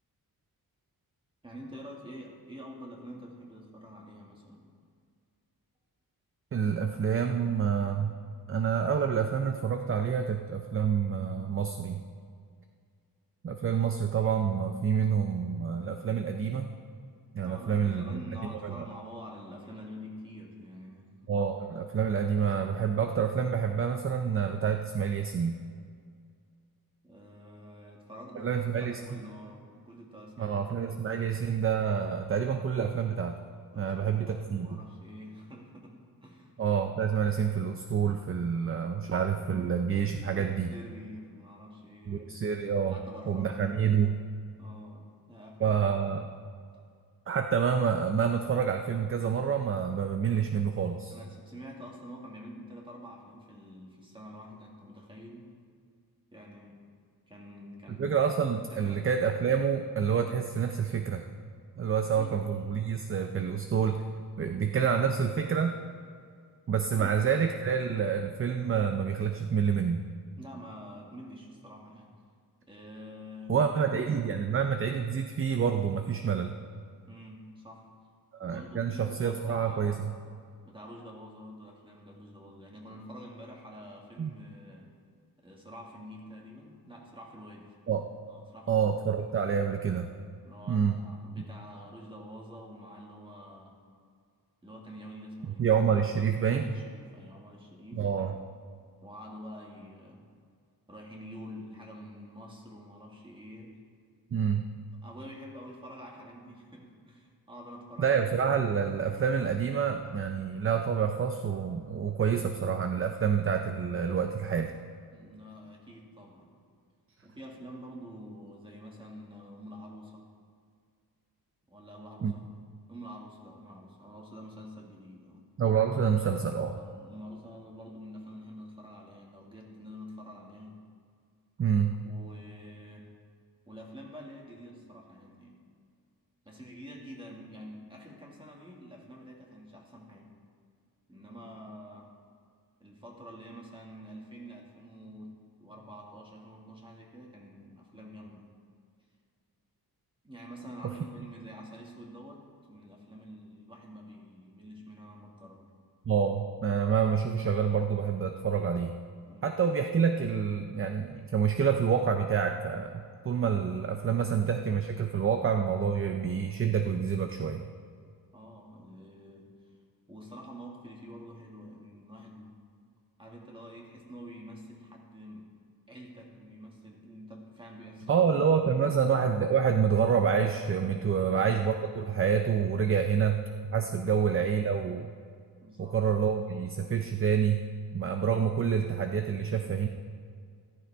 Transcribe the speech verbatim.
يعني انت ايه رايك في ايه ايه افضل افلام انت بتحب تتفرج عليها مثلا؟ الأفلام آه، أنا أغلب الأفلام اللي اتفرجت عليها كانت أفلام آه، مصري. الأفلام المصري طبعا في منهم آه، الأفلام القديمة، يعني اه، الأفلام بنحب كمان نقعد القديمة نتفرج بحب. مع بعض على الافلام القديمه دي كتير يعني. اه الأفلام القديمة بحب أكتر أفلام بحبها مثلا بتاعت إسماعيل ياسين. آه، اتفرجت أفلام اتفرجت إسماعيل على كل ياسين. اه كل بتاع اسماعيل اه أفلام ياسين. إسماعيل ياسين ده تقريبا كل الأفلام بتاعته أنا بحب الاسطول وما تمثيله. اعرفش ايه. اه بتاع إسماعيل ياسين في الأسطول في ال- مش عارف في الجيش الحاجات دي. والسري ما اعرفش ايه. والسيري حتى اه وابن بتفرج حميدو. اه لا، افلام حلوه. حتى مهما مهما اتفرج على الفيلم كذا مرة ما ما بملش منه انا خالص. س- سمعت اصلا هو كان بيعمل بالتلات اربع افلام في ال... في السنه الواحده، انت متخيل يعني؟ كان كان الفكرة أصلا اللي كانت أفلامه اللي هو تحس نفس الفكرة، اللي هو سواء كان في البوليس في الأسطول بيتكلم عن نفس الفكرة، بس مع ذلك تلاقي ال- الفيلم ما بيخليكش تمل منه. لا، ما تملش الصراحه يعني. آه، هو في مهما تعيد يعني مهما تعيد تزيد فيه برضه ما فيش ملل. امم صح. آه، برضه كان في شخصية بتاع بصراحة كويسة. بتاع رشدي أباظة، برضه الأفلام بتاعت رشدي أباظة يعني. كنا بنتفرج امبارح على فيلم آه، آه، صراع في النيل تقريبا، لا صراع في الوادي. اه اه صراع في اه الوادي، اتفرجت عليه قبل كده. اللي هو امم بتاع بتاع رشدي أباظة، ومعاه اللي هو اللي هو تاني أوي، ده اسمه في إيه؟ عمر الشريف عمر باين. الشريف، أي عمر الشريف. اه وقعدوا بقى ي... رايحين يجيبوا الحاجة من مصر وما اعرفش ايه. امم ابويا بيحب قوي يتفرج على الحاجات دي. اقعد انا اتفرج لا هي عليها. بصراحة ال- الأفلام القديمة يعني لها طابع خاص و... وكويسة بصراحة عن الأفلام بتاعت ال- الوقت الحالي. آه، اكيد طبعا. وفي افلام برضو زي مثلا ام العروسه، ولا ابو مم. العروسه. ام العروسه، لا ام العروسه ام العروسه ده مسلسل جديد اه. أو العروسة ده مسلسل اه. اه ام العروسه برضو من الافلام اللي احنا نتفرج عليها يعني، لو جت نقدر نتفرج عليها. امم و... والافلام بقى اللي هي الجديده الصراحه يعني، بس مش جديده جديده يعني، اخر كام سنه دي الافلام بتاعتها كانتش احسن حاجه. انما الفتره اللي هي مثلا ألفين ل ألفين واربعتاشر ألفين واتناشر حاجه زي كده، كان افلام جامده. يعني مثلا عندك وفي فيلم زي عسل اسود دوت، من الافلام اللي الواحد ما بيملش منها مهما اتكرر. اه ما ما بشوفه شغال برضه بحب أتفرج عليه. مم. حتى هو بيحكي لك ال... يعني كمشكلة في الواقع بتاعك. طول ما الأفلام مثلا بتحكي مشاكل في الواقع الموضوع بيشدك ويجذبك شوية. اه إيه، والصراحه المواقف اللي فيه برضه حلوه يعني. الواحد عارف انت اللي هو ايه، تحس ان هو بيمثل حد، عيلتك بيمثل اللي انت فعلا بيحصل اه اللي لك. هو كان مثلا واحد واحد متغرب عايش مت... عايش بره طول حياته ورجع هنا حس بجو العيلة و... وقرر صح. ان هو ما يسافرش تاني مع برغم كل التحديات اللي شافها هنا.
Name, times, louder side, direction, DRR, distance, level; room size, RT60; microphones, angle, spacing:
voice 1, 1.4-4.7 17.4-21.3 22.3-22.6 27.0-30.7 33.7-36.0 36.2-36.7 40.2-42.5 42.8-43.8 44.6-45.8 51.1-55.5 56.3-56.8 57.3-58.2 58.7-59.1 62.1-62.4 67.0-67.2 70.4-72.1 72.7-74.0 77.1-77.9 78.4-80.2 80.7-84.9 85.4-87.7 88.3-88.9 90.4-93.8 94.6-95.7 96.5-98.1 99.0-100.2 100.9-103.7 105.0-108.4 115.1-116.5 117.2-120.3 121.7-122.4 122.9-125.5 126.7-130.8 132.0-133.2 133.7-135.6 136.4-140.3 141.1-142.1 142.8-145.3 145.6-148.5 150.2-152.4 152.7-155.7 159.3-159.6 168.3-169.5 170.1-172.6 173.2-175.4 175.9-179.1 181.1-181.3 185.6-186.0, equal, 15° right, -1 dB, 1.9 m, -47 dB
voice 2, 6.5-8.1 8.5-12.0 13.4-16.7 17.3-18.2 18.6-18.7 21.3-25.6 28.4-29.2 30.4-33.4 33.8-34.8 36.6-40.7 42.1-43.0 43.3-44.1 45.6-46.3 47.3-51.1 57.9-61.2 61.8-64.0 64.4-65.7 66.7-70.0 73.5-76.5 78.3-79.9 84.2-84.3 87.9-88.1 88.7-90.1 90.7-91.0 95.6-96.7 98.0-98.3 104.3-104.7 108.0-114.7 122.2-122.3 125.6-126.8 131.6-132.0 156.1-158.9 159.4-167.7 178.1-183.4 183.7-185.1 185.8-187.6 187.9-189.9, right 7 dB, 35° right, 6 dB, 0.5 m, -28 dB
14.5 x 13.5 x 3.5 m, 2.1 s
wide cardioid pair, 165°, 37 cm